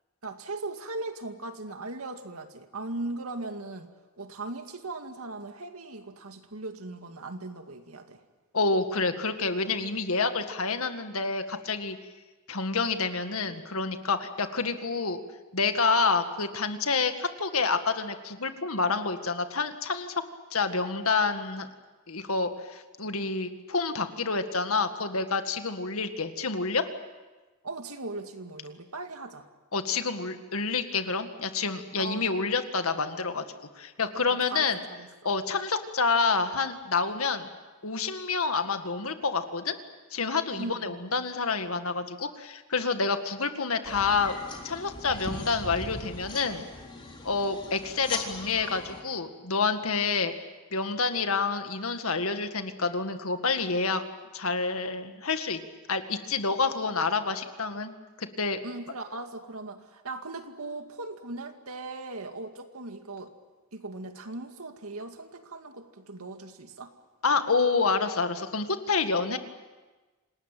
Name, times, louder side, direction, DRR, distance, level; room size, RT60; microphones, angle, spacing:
voice 1, 0.2-3.9 4.2-8.2 27.6-29.5 32.0-32.3 34.3-35.3 40.6-41.0 58.6-63.3 63.7-66.9, right 2 dB, 85° right, 6 dB, 2.2 m, -39 dB
voice 2, 8.5-12.0 12.5-15.2 15.5-20.2 20.5-21.7 22.1-26.9 29.7-33.4 33.8-34.8 35.2-37.5 37.8-39.8 40.1-44.4 44.6-46.7 47.2-50.3 50.7-54.0 54.3-55.6 55.9-58.6 67.2-69.4, left 4 dB, 75° left, 8 dB, 2.0 m, -28 dB
sound 1, 43.8-49.0, left 2 dB, 25° left, 3.9 m, -39 dB
27.5 x 19.5 x 9.1 m, 1.3 s
head